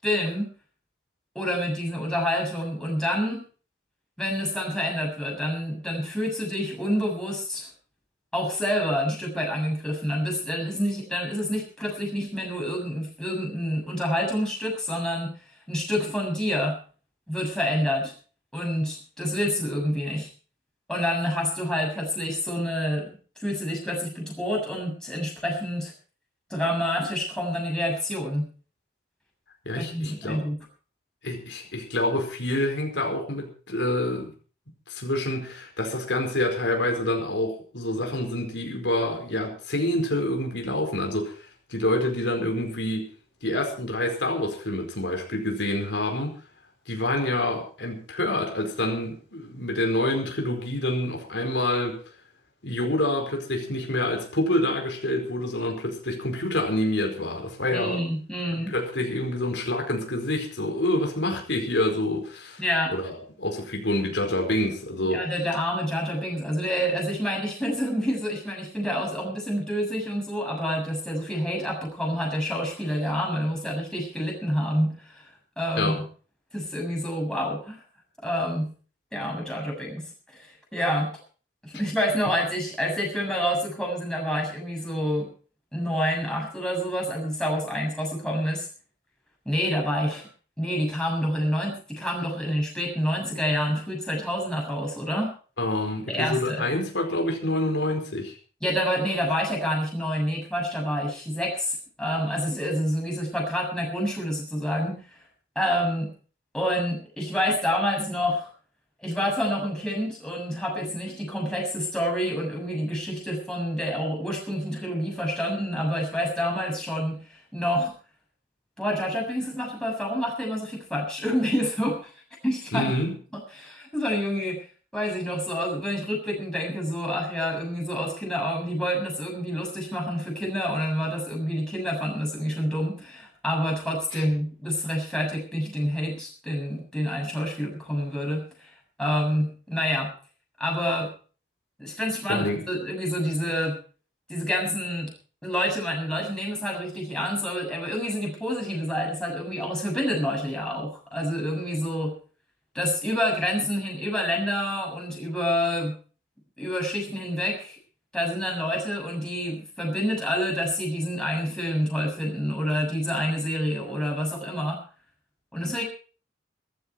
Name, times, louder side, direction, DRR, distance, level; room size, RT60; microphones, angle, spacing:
voice 1, 0.0-0.5 1.3-3.4 4.2-7.7 8.3-15.3 15.7-16.8 17.3-18.1 18.5-20.3 20.9-23.1 23.4-25.9 26.5-28.5 29.8-30.6 57.7-58.8 62.6-62.9 65.0-75.2 75.6-76.0 76.5-77.8 78.2-78.7 79.1-81.1 81.6-85.3 85.7-88.7 89.4-90.3 90.6-95.3 96.1-96.6 98.6-105.0 105.5-106.1 106.5-108.5 109.0-117.2 117.5-117.9 118.8-122.1 122.4-122.9 123.5-124.6 124.9-138.7 139.0-140.1 140.6-141.1 141.8-143.8 144.3-145.1 145.4-152.1 152.7-156.0 156.6-157.8 158.1-164.8 165.5-165.8, equal, 5° left, -2 dB, 6.7 m, -28 dB
voice 2, 29.6-30.4 31.2-34.3 34.9-41.3 41.7-43.1 43.4-46.3 46.9-52.0 52.6-58.0 58.5-62.6 62.9-65.2 75.8-76.0 95.6-98.3 122.7-123.1 134.1-134.2 142.3-142.6, left 1 dB, 90° left, 2 dB, 4.9 m, -27 dB
16.5 x 15.0 x 4.7 m, 0.40 s
head